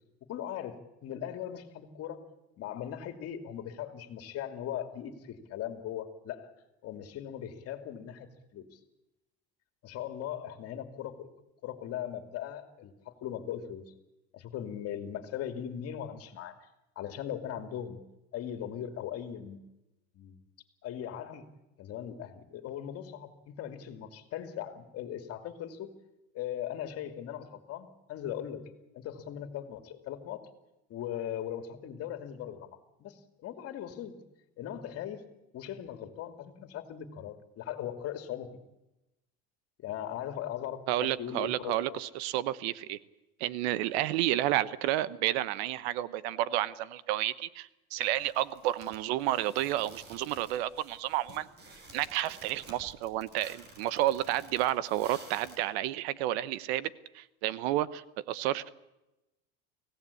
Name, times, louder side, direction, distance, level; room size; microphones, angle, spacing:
voice 1, 0.3-2.2 2.6-6.5 6.8-8.8 9.8-11.3 11.6-13.9 14.3-16.6 17.0-18.0 18.3-19.6 20.1-20.4 20.8-21.4 21.8-25.9 26.3-28.6 28.9-30.4 30.9-32.7 33.0-34.2 34.6-35.3 35.5-38.5 39.8-42.0, left 10 dB, 50° left, 2.8 m, -39 dB
voice 2, 40.9-43.0 43.4-51.5 51.9-58.7, right 14 dB, 85° right, 1.1 m, -31 dB
sound 1, 48.0-55.6, right 2 dB, 30° right, 6.4 m, -53 dB
25.0 x 17.0 x 8.5 m
cardioid pair, 130°, 31 cm